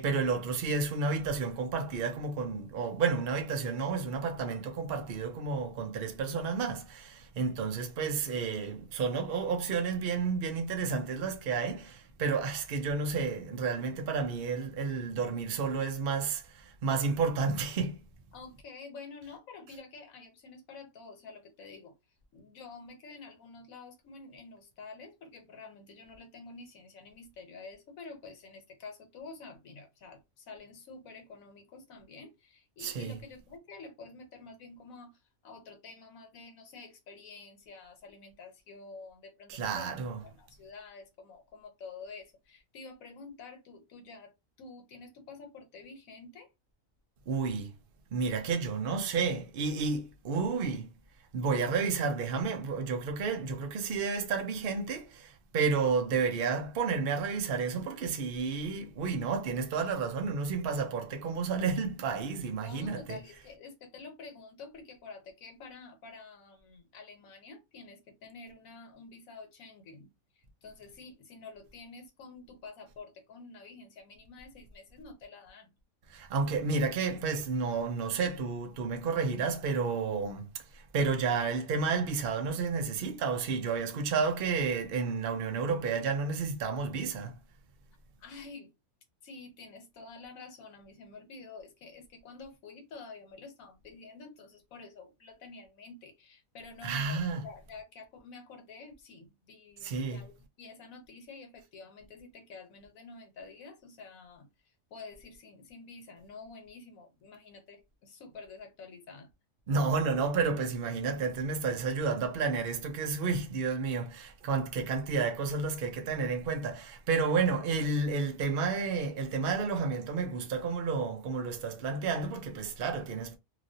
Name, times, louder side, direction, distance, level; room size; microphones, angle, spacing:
voice 1, 0.0-18.0 32.8-33.2 39.5-40.2 47.3-47.7 48.1-50.9 51.3-63.2 76.1-80.5 80.7-87.3 96.8-97.4 99.8-100.2 109.7-123.4, right 5 dB, 55° right, 0.7 m, -31 dB
voice 2, 18.3-21.9 22.3-39.9 40.2-46.5 62.6-70.1 70.4-75.7 88.2-88.7 89.2-100.3 100.6-104.5 104.9-109.3, left 4 dB, 75° left, 1.3 m, -49 dB
3.0 x 2.5 x 2.6 m
omnidirectional pair, 1.5 m